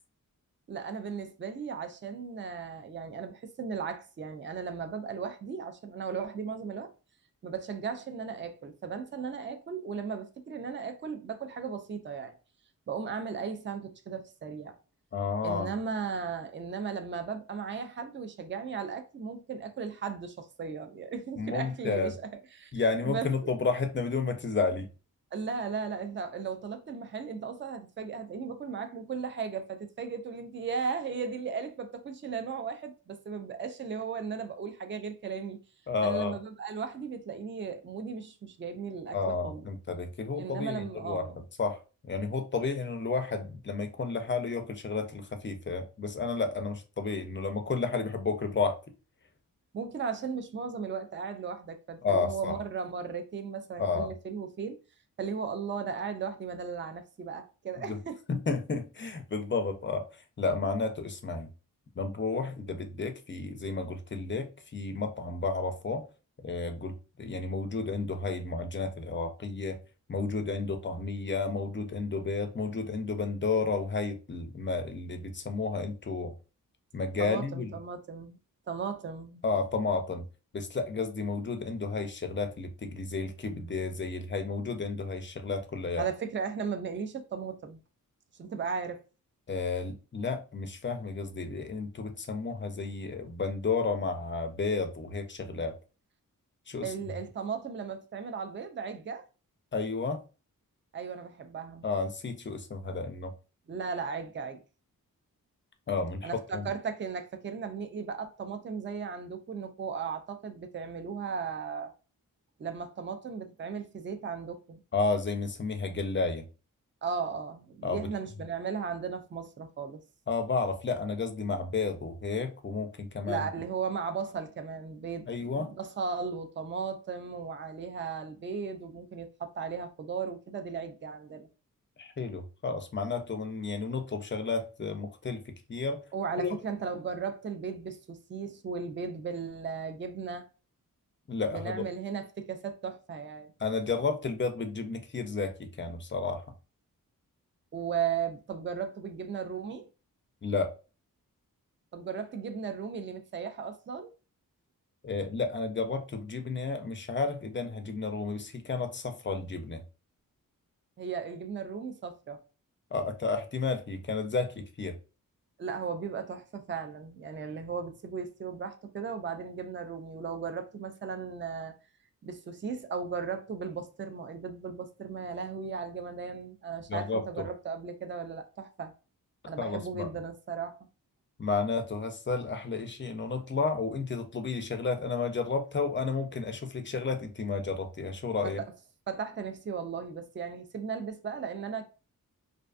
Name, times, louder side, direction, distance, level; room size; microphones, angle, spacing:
voice 1, 0.7-6.9 7.4-12.4 12.9-14.8 15.4-22.1 22.5-22.7 23.0-23.3 25.3-35.6 36.0-39.6 40.3-41.4 49.7-54.8 55.2-58.2 77.2-78.4 78.7-79.4 86.0-87.8 88.4-89.0 96.8-99.2 100.9-101.9 103.7-104.6 106.2-111.9 112.6-114.8 117.0-120.0 123.3-131.5 136.1-140.5 141.5-143.5 147.7-149.9 151.9-154.1 161.0-162.4 165.6-171.7 172.2-178.9 179.5-180.8 188.4-188.7 189.1-191.9, right 6 dB, 35° right, 0.4 m, -36 dB
voice 2, 15.1-15.7 21.4-22.1 22.7-24.9 35.9-36.4 39.1-41.3 41.6-41.8 42.0-48.8 52.0-52.6 53.8-54.1 57.8-58.0 58.3-60.1 60.4-61.5 62.0-66.0 66.4-69.8 70.1-76.3 76.9-77.7 79.4-80.3 80.5-86.1 89.5-95.8 96.7-97.1 99.7-100.2 101.8-103.3 105.9-106.7 114.9-116.5 117.8-118.1 120.3-123.5 125.3-125.7 132.0-136.0 136.4-136.6 141.3-141.9 143.6-146.4 150.4-150.7 155.0-159.8 162.9-165.0 176.9-177.2 179.6-180.1 181.4-188.6, left 4 dB, 35° left, 0.4 m, -32 dB
2.5 x 2.2 x 2.4 m
wide cardioid pair, 115°, 35 cm